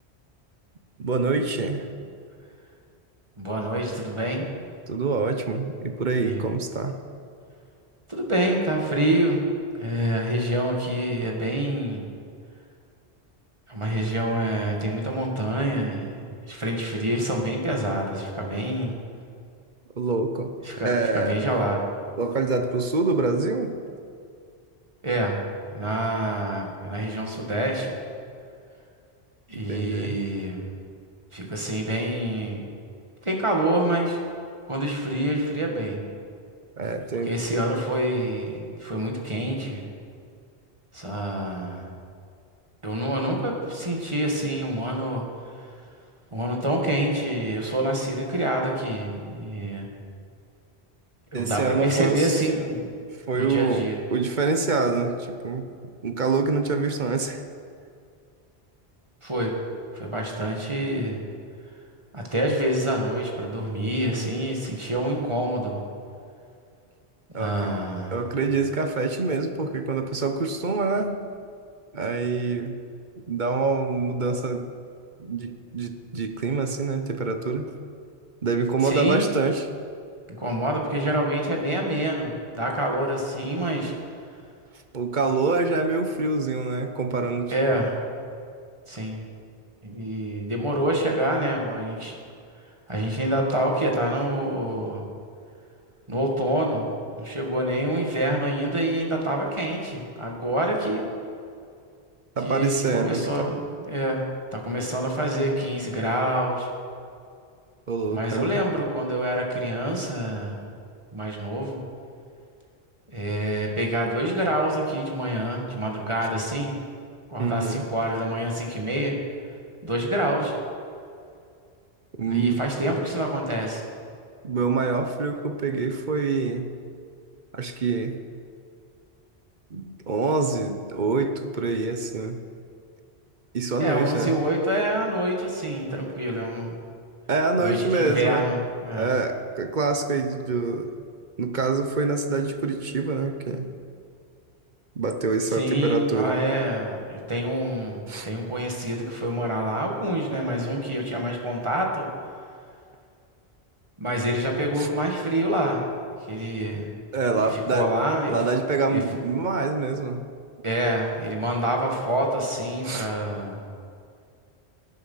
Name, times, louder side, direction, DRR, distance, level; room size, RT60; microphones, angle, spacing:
voice 1, 1.0-1.9 4.9-7.0 20.0-20.5 20.8-21.4 22.2-23.7 29.5-30.2 36.8-37.3 51.3-52.4 53.3-55.7 56.0-57.4 67.3-67.7 68.1-71.2 71.9-72.8 73.3-74.7 75.2-77.7 78.4-79.7 84.9-87.8 102.4-103.6 107.9-108.6 117.4-117.8 122.2-122.6 124.4-126.7 127.5-128.2 129.7-132.4 133.5-134.4 137.3-138.5 138.9-140.9 141.4-143.7 145.0-146.4 148.1-148.3 154.8-154.9 157.1-157.9 158.3-160.2 162.8-163.1, right 4 dB, 45° right, 7 dB, 1.1 m, -25 dB
voice 2, 3.4-4.5 6.2-6.4 8.1-9.4 9.7-12.0 13.7-19.0 20.6-21.9 25.0-25.4 25.7-28.0 29.5-30.7 31.3-32.6 33.2-34.2 34.7-36.0 37.2-39.9 40.9-41.9 42.8-45.3 45.6-45.7 46.3-49.9 51.3-52.9 53.3-54.0 59.2-59.6 59.9-61.2 62.1-65.8 67.3-68.2 78.8-79.3 80.3-83.9 87.5-88.0 88.9-89.2 89.8-92.2 92.9-95.0 96.1-101.0 102.4-106.7 108.1-110.6 111.1-111.8 113.1-116.8 117.3-119.2 119.8-120.5 122.3-123.8 133.8-136.8 137.6-138.6 138.8-139.1 145.5-152.1 154.0-155.9 156.3-156.9 157.4-158.4 158.9-159.0 160.6-163.6, right 1 dB, 25° right, 0 dB, 2.0 m, -27 dB
17.5 x 9.7 x 5.7 m, 2.3 s
omnidirectional pair, 1.1 m